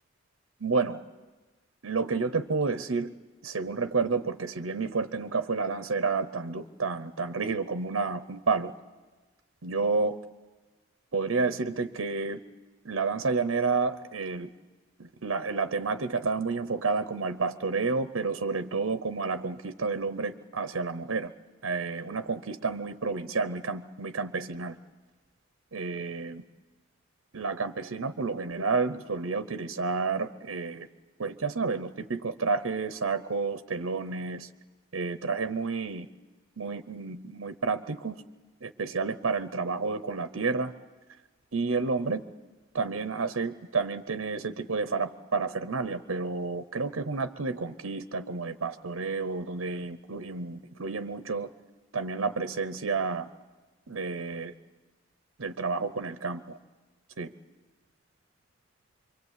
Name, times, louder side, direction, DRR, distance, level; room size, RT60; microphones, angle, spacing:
voice 1, 0.6-1.0 1.8-3.1 3.4-8.7 9.6-10.2 11.1-12.4 12.8-14.5 15.0-21.3 21.6-24.8 25.7-26.4 27.3-30.9 31.2-34.5 34.9-36.1 36.6-38.2 38.6-40.7 41.5-42.2 42.7-51.5 51.9-53.3 53.9-54.5 55.4-56.6 57.2-57.3, right 4 dB, 85° right, 11 dB, 0.8 m, -30 dB
25.0 x 24.0 x 8.2 m, 1.3 s
head